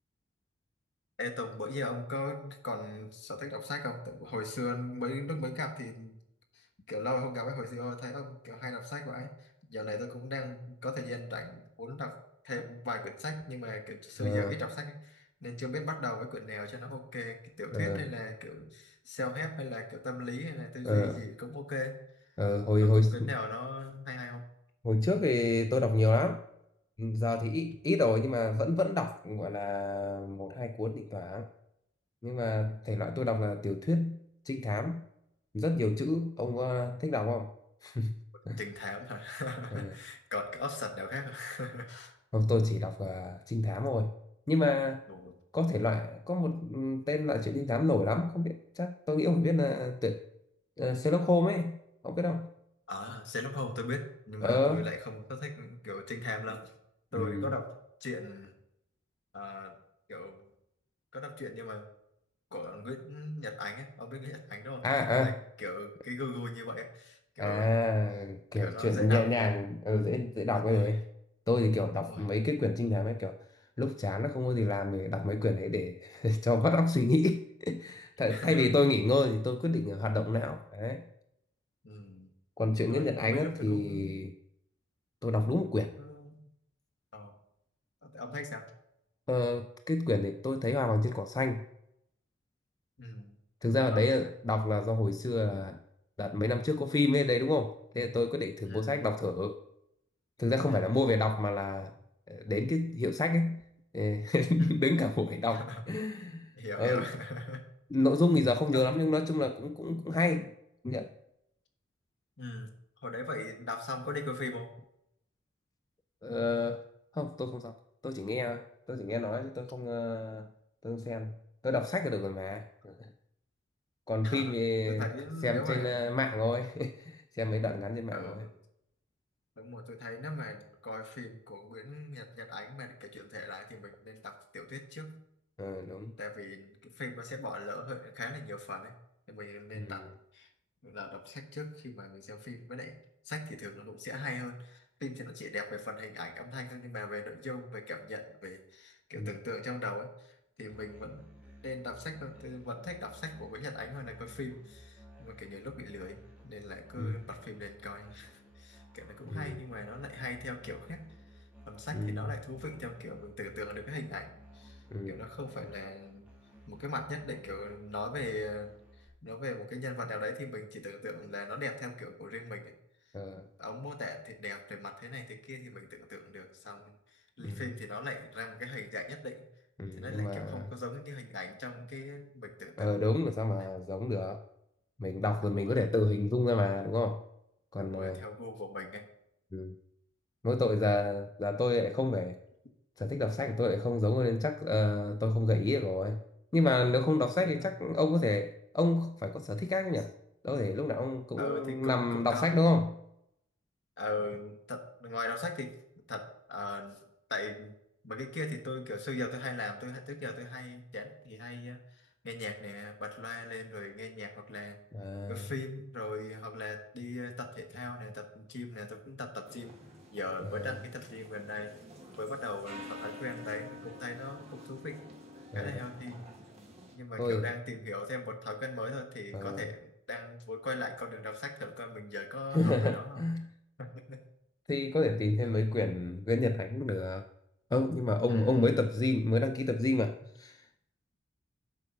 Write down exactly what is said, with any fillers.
Ê Tùng, bữa giờ ông có còn sở thích đọc sách không? Tại hồi xưa mấy lúc mới gặp thì kiểu lâu không gặp ấy, hồi xưa thấy ông kiểu hay đọc sách vậy. Giờ này tôi cũng đang có thời gian rảnh muốn đọc thêm vài quyển sách, nhưng mà kiểu xưa giờ ít Ờ, đọc sách ấy. Nên chưa biết bắt đầu với quyển nào cho nó ok, kiểu tiểu thuyết hay ờ, là kiểu self-help hay là kiểu tâm lý hay là tư duy ờ, gì cũng ok. ờ, hồi Ông hồi có quyển nào nó hay hay không? hồi trước thì tôi đọc nhiều lắm. Giờ thì ít ít rồi nhưng mà vẫn vẫn đọc, gọi là một hai cuốn thỉnh thoảng. Nhưng mà thể loại tôi đọc là tiểu thuyết trinh thám, rất nhiều chữ. Ông có thích đọc không? Trinh thám hả? Ờ, Còn cái option nào khác không? không, tôi chỉ đọc uh, trinh thám thôi. Nhưng mà có thể loại có một ừ, tên loại truyện trinh thám nổi lắm, không biết, chắc tôi nghĩ ông biết là tuyệt uh, Sherlock Holmes ấy, ông biết không? À, Sherlock Holmes tôi biết, nhưng mà tôi Ờ. lại không có thích kiểu trinh thám lắm. Tôi có Ừ. đọc truyện, à, kiểu có đọc truyện nhưng mà của Nguyễn Nhật Ánh ấy, ông biết Nguyễn Nhật Ánh đúng không? À, Thì nó lại à, kiểu cái gu gu như vậy ấy. Kiểu à, kiểu kiểu nó dễ chuyện nhẹ đọc. nhàng, ừ, dễ dễ đọc Đúng ấy rồi, rồi. Tôi thì kiểu đúng đọc rồi. mấy cái quyển trinh thám ấy, kiểu lúc chán nó không có gì làm thì đọc mấy quyển ấy để cho vắt óc suy nghĩ. thay, thay vì tôi nghỉ ngơi thì tôi quyết định hoạt động não đấy. Ừ. Còn chuyện Nguyễn Tôi Nhật Ánh mấy á, lúc tôi thì cũng tôi đọc đúng một quyển. ờ, ông thấy sao? ờ, cái quyển này tôi thấy Hoa vàng trên cỏ xanh. Ừ. Thực ra là đấy là- Ờ. đọc là do hồi xưa là đợt mấy năm trước có phim ấy đấy, đúng không? Thế là tôi quyết định thử mua sách Ừ. đọc thử. Thực ra không phải là mua về đọc mà là ờ, đến cái hiệu sách ấy. Ê, đứng cả buổi đọc. Ừ. Hiểu hiểu. ờ, Nội dung thì giờ không nhớ lắm nhưng nói chung là cũng cũng cũng hay. Nhận. Ừ. Hồi đấy vậy đọc xong có đi coi phim không? ờ, Không, tôi không đọc, tôi chỉ nghe tôi chỉ nghe nói chứ tôi không ờ, tôi không xem. Tôi đọc sách là được rồi mà. Còn phim thì Tôi thấy xem nếu trên mà ờ, mạng thôi. Xem mấy đoạn ngắn trên mạng thôi. ờ, đúng rồi, tôi thấy nếu mà coi phim của Nguyễn Nhật Nhật Ánh mà kể chuyện thể lại thì mình nên đọc tiểu thuyết trước, Ờ, đúng. tại vì cái phim nó sẽ bỏ lỡ hơi khá là nhiều phần ấy, thì mình nên đọc Ừ. là đọc sách trước khi mà mình xem phim. Với lại sách thì thường nó cũng sẽ hay hơn. Phim thì nó chỉ đẹp về phần hình ảnh âm thanh thôi, nhưng mà về nội dung, về cảm nhận, về kiểu tưởng tượng trong đầu ấy thì mình vẫn nên đọc sách hơn. Tôi vẫn thích đọc sách của Nguyễn Nhật Ánh hơn là coi phim, nhưng mà kiểu nhiều lúc bị lười nên lại Ừ. cứ bật phim lên coi. Kiểu nó cũng hay Ừ. nhưng mà nó lại hay theo kiểu khác. Còn sách thì nó Ừ. lại thú vị theo kiểu mình tưởng tượng được cái hình ảnh, kiểu nó Ừ. không phải là một cái mặt nhất định. Kiểu nói về nói về một cái nhân vật nào đấy thì mình chỉ tưởng tượng là nó đẹp theo kiểu của riêng mình ấy. Ờ. Ông mô tả thì đẹp về mặt thế này thế kia thì mình tưởng tượng được, xong phim Ừ. thì nó lại ra một cái hình dạng nhất định, Ừ. thì nó Nhưng lại kiểu mà không có giống như hình ảnh trong cái mình tưởng tượng. ờ đúng, là sao mà giống được. Mình đọc rồi Đúng mình có rồi, thể tự hình dung ra mà, đúng không? đúng Còn rồi, ờ, theo gu của mình ấy. ừ. Mỗi tội giờ giờ tôi lại không phải sở thích đọc sách thì tôi lại không giống, nên chắc ờ, tôi không gợi ý được rồi. Nhưng mà nếu không đọc sách thì chắc ông có thể ông phải có sở thích khác nhỉ? Đâu thể lúc nào ông cũng Ờ thì cũng nằm cũng đọc sách, có. đúng không? Ờ, thật ngoài đọc sách thì thật, ờ, tại mấy cái kia thì tôi kiểu xưa giờ tôi hay làm, tôi trước giờ tôi hay chán thì hay ờ, nghe nhạc nè, bật loa lên rồi nghe nhạc, hoặc là coi À, phim, rồi hoặc là đi ờ, tập thể thao nè, tập gym nè, tôi cũng tập tập gym. Giờ mới đăng cái tập gym gần đây, mới bắt đầu tập thói quen đấy, cũng thấy nó cũng thú vị, khá là à, healthy. Nhưng mà kiểu tôi đang tìm hiểu thêm một thói quen mới thôi, thì có à. thể đang muốn quay lại con đường đọc sách thử coi mình giờ có hợp với nó không. Thì có thể tìm thêm mấy quyển Nguyễn Nhật Ánh cũng được. Không, nhưng mà Ừ. ông ông mới tập gym, mới đăng ký tập gym mà.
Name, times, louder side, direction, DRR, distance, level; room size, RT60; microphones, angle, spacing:
voice 1, 1.2-6.2 6.5-9.3 9.7-12.1 12.4-21.9 22.8-24.4 38.6-42.1 45.1-45.3 52.9-56.8 57.1-57.7 58.0-58.5 59.3-59.8 60.1-60.4 61.1-61.9 62.5-65.3 65.6-67.7 68.6-69.6 70.5-70.9 71.9-72.2 78.3-78.7 81.8-82.3 82.9-84.2 85.7-86.4 87.1-87.3 88.0-88.6 93.0-93.3 93.8-94.2 98.6-99.1 100.6-101.0 104.5-104.7 105.5-105.8 106.2-107.6 108.7-108.8 112.4-112.7 113.0-114.7 124.2-124.5 124.9-126.2 128.1-128.5 129.6-135.2 136.2-138.9 139.3-140.0 140.3-140.5 140.8-143.0 143.3-150.1 150.6-151.3 151.6-161.0 161.7-164.8 165.1-166.2 166.7-168.7 169.2-172.7 173.6-176.9 177.4-179.4 180.0-182.9 185.4-185.8 187.8-189.0 197.4-197.5 201.4-202.6 204.0-205.7 206.1-207.0 207.3-207.7 208.0-211.8 212.2-214.8 215.3-219.7 220.1-221.7 222.2-225.0 225.5-226.2 226.9-233.2 233.8-234.2 235.4-235.7 238.3-238.7, left 2 dB, 60° left, 5 dB, 1.2 m, -39 dB
voice 2, 14.2-14.6 17.7-18.0 20.8-21.2 22.4-23.3 24.8-26.4 27.0-31.5 32.2-34.2 34.5-35.1 35.5-37.5 37.8-38.1 38.5-38.6 39.8-39.9 42.3-44.1 44.5-45.0 45.5-50.2 50.8-52.5 54.4-54.9 57.1-57.4 64.8-65.4 67.4-71.0 71.5-73.4 73.8-81.1 82.6-84.3 85.2-85.9 89.3-91.6 93.6-95.8 96.2-99.6 100.4-101.9 102.3-103.6 103.9-106.5 106.8-107.0 107.9-110.5 110.8-111.1 116.2-116.8 117.1-117.7 118.0-120.5 120.8-121.3 121.6-123.1 124.1-125.1 125.4-128.4 135.6-136.1 139.7-140.0 149.2-149.3 157.0-157.2 159.3-159.6 161.9-162.2 164.9-165.2 173.1-173.5 177.4-177.6 179.8-180.7 182.8-184.4 185.0-187.2 187.7-188.2 189.5-189.7 190.4-192.4 193.0-196.2 196.5-200.1 200.4-203.0 214.9-215.5 220.4-220.7 225.5-225.7 227.2-227.5 229.3-229.6 232.5-233.5 234.7-237.2 237.7-240.6, left 2 dB, 20° left, 8 dB, 0.3 m, -30 dB
Musical instrument, 150.7-169.1, equal, 5° right, 1.8 m, -56 dB
sound 1, 219.5-227.0, left 1 dB, 35° right, 1.4 m, -49 dB
7.9 x 5.9 x 5.4 m, 0.77 s
head